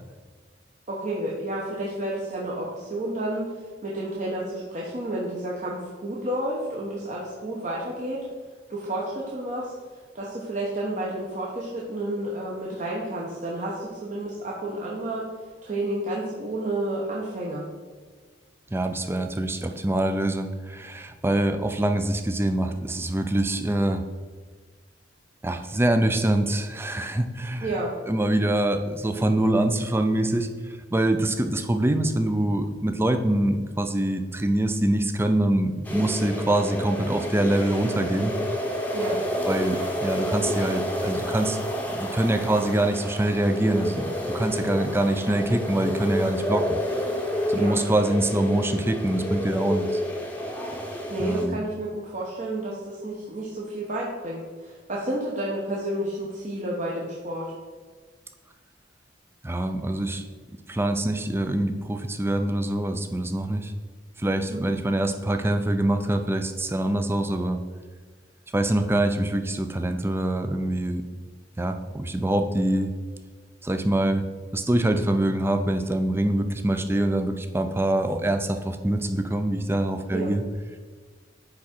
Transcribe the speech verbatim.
Okay, ja, vielleicht wäre das ja 'ne Option dann, mit dem Trainer zu sprechen, wenn dieser Kampf gut läuft und es alles gut weitergeht, du Fortschritte machst, dass du vielleicht dann bei den Fortgeschrittenen, äh, mit rein kannst. Dann hast du zumindest ab und an mal Training ganz ohne Anfänger. Ja, das wäre natürlich die optimale Lösung, weil auf lange Sicht gesehen macht ist es wirklich, äh, ja, sehr ernüchternd, Ja. immer wieder so von null anzufangen mäßig. Weil das gibt das Problem ist, wenn du mit Leuten quasi trainierst, die nichts können, dann musst du quasi komplett auf der Level runtergehen. Ja. Weil, ja, du kannst die halt also, du kannst die können ja quasi gar nicht so schnell reagieren. Also, du kannst ja gar gar nicht schnell kicken, weil die können ja gar nicht blocken. So, du musst quasi in Slow Motion kicken und das bringt dir auch nichts. Ne, das kann Ähm, ich mir gut vorstellen, dass das nicht nicht so viel weit bringt. Was sind denn deine persönlichen Ziele bei dem Sport? ja, also ich plane jetzt nicht, äh, irgendwie Profi zu werden oder so, also zumindest noch nicht. Vielleicht, wenn ich meine ersten paar Kämpfe gemacht habe, vielleicht sieht es dann anders aus, aber ich weiß ja noch gar nicht, ob ich wirklich so Talent oder irgendwie, ja, ob ich überhaupt die, sag ich mal, das Durchhaltevermögen habe, wenn ich da im Ring wirklich mal stehe und dann wirklich mal ein paar auch ernsthaft auf die Mütze bekomme, wie ich darauf Ja. reagiere.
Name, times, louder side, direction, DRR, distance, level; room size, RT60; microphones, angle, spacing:
voice 1, 0.9-3.5 3.8-8.2 8.7-9.7 10.1-15.3 15.6-17.7 27.6-27.9 38.9-39.2 47.5-47.8 51.1-57.5 64.5-64.7 80.1-80.3, right 1 dB, 40° right, -4 dB, 1.0 m, -31 dB
voice 2, 18.7-24.0 25.4-27.7 28.1-30.5 30.9-38.3 39.5-41.6 41.9-46.8 47.5-50.0 51.2-51.6 59.4-60.2 60.7-63.7 64.2-67.6 68.5-71.0 71.6-72.9 73.6-74.2 74.5-80.4, right 1 dB, 15° right, 7 dB, 0.4 m, -24 dB
sound 1, 35.9-51.5, equal, 10° left, 0.8 m, -29 dB
9.6 x 3.6 x 4.4 m, 1.5 s
head